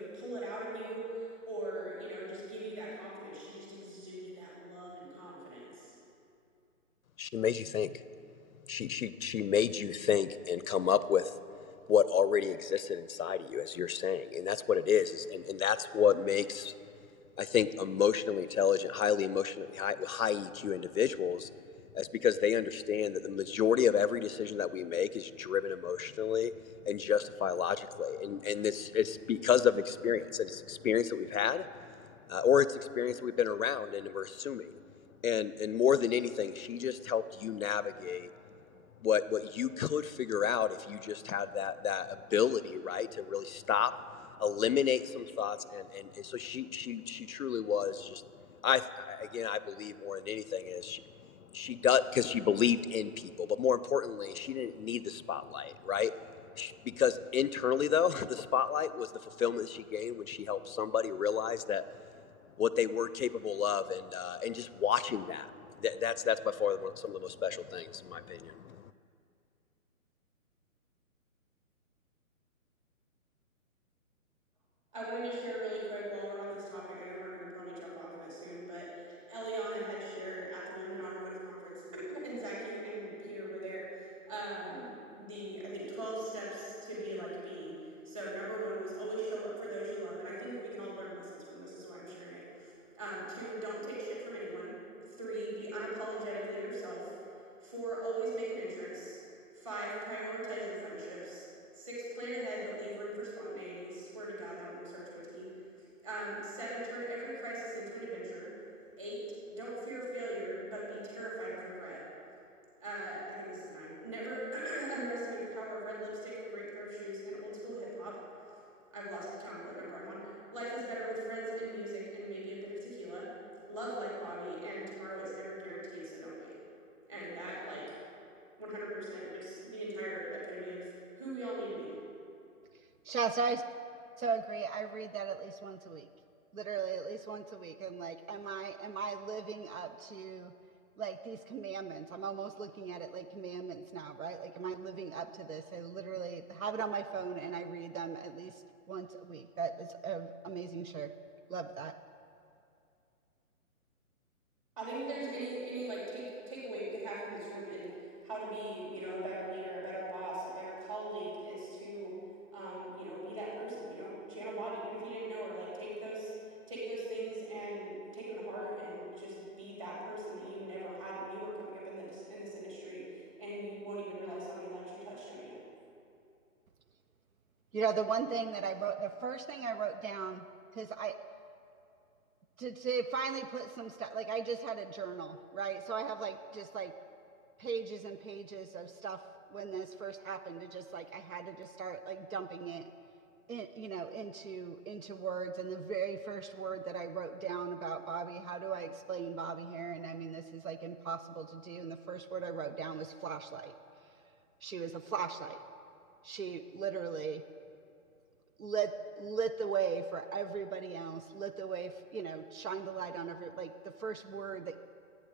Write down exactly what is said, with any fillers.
pull it out of you or, you know, just give you that confidence. She just exuded that love and confidence. She made you think. She, she, she made you think and come up with what already existed inside of you, as you're saying. And that's what it is. And, and that's what makes, I think, emotionally intelligent, highly emotionally, high, high E Q individuals, as because they understand that the majority of every decision that we make is driven emotionally and justified logically. And, and it's, it's because of experience. It's experience that we've had, uh, or it's experience that we've been around and we're assuming. And, and more than anything, she just helped you navigate what what you could figure out if you just had that that ability, right, to really stop, eliminate some thoughts, and, and, and so she she she truly was just, I again I believe more than anything is she she does because she believed in people, but more importantly, she didn't need the spotlight, right? She, because internally though, the spotlight was the fulfillment she gained when she helped somebody realize that what they were capable of, and uh, and just watching that, that that's that's by far some of the most special things in my opinion. I wanted to share really quick while we're on this topic. I know we're going to probably jump off of it soon, but Eliana had shared at the Women Automotive Conference, and Zach, you and Peter were there, um, the, I think, twelve steps to be like B. So number one was always show up for those you love, and I think we can all learn lessons from this is why I'm sharing it. Um, two, don't take shit from anyone. Three, be unapologetically yourself. Four, always make an entrance. Five, prioritize your friendships. Six, plan ahead, but leave room for spontaneity. Swear to God, that one starts with T. Um, seven, turn every crisis into an adventure. Eight, don't fear failure, but be terrified of regret. Uh, I think this is nine. Never underestimate the power of red lipstick, a great pair of shoes, and old school hip hop. I've lost the count, but number one. Life is better with friends and music and maybe a bit of tequila. Love like Bobby, and tomorrow is never guaranteed, so don't wait. And that, like, one hundred percent was the entire epitome of who we all need to be. Shasta, I so agree. I read that at least once a week. Literally at least once a week. I'm like, am I am I living up to like these commandments? I'm almost looking at it like commandments now, right? Like, am I living up to this? I literally have it on my phone and I read them at least once a week. That is an amazing share. Love that. I think if there's any any like take takeaway we could have from this room and how to be, you know, a better leader, a better boss, a better colleague is to um, you know, be that person, you know, channel Bobby, even if you didn't know her, like take those take those things and take them to heart and just be that person that you never had when you were coming up in this in this industry, and you won't even realize how many lives you touched doing it. You know, the one thing that I wrote, the first thing I wrote down, because I To, to finally put some stuff, like I just had a journal, right? So I have like just like pages and pages of stuff when this first happened. To just like, I had to just start like dumping it in, you know, into into words. And the very first word that I wrote down about Bobby, how do I explain Bobby here? And I mean, this is like impossible to do. And the first word I wrote down was flashlight. She was a flashlight. She literally lit lit the way for everybody else, lit the way, you know, shined the light on every, like the first word that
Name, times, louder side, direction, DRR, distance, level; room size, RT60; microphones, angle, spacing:
voice 1, 0.0-5.9 74.9-87.7 88.0-94.8 95.2-97.1 97.6-99.2 99.5-101.5 101.7-105.5 106.0-108.5 109.0-109.2 109.4-112.0 112.8-118.5 118.9-123.3 123.7-126.5 127.1-128.0 128.6-132.0 154.8-157.9 158.2-162.1 162.5-166.3 166.7-175.6, right 1 dB, 20° right, -6 dB, 2.7 m, -41 dB
voice 2, 7.2-8.0 8.7-11.3 11.9-16.7 17.4-21.5 21.9-26.5 26.8-34.8 35.2-38.3 39.0-48.2 48.6-51.0 51.3-56.1 56.6-61.8 62.6-68.9, left 8 dB, 70° left, 16 dB, 0.5 m, -31 dB
voice 3, 133.0-133.6 134.2-136.1 136.5-140.5 141.0-148.6 148.9-151.1 151.5-151.9 177.7-180.5 180.7-181.2 182.6-186.9 187.6-189.2 189.5-192.9 193.5-203.7 204.6-205.6 206.2-207.4 208.6-214.8, right 6 dB, 70° right, 10 dB, 0.6 m, -38 dB
14.0 x 8.8 x 4.8 m, 2.5 s
hypercardioid pair, 180°, 43 cm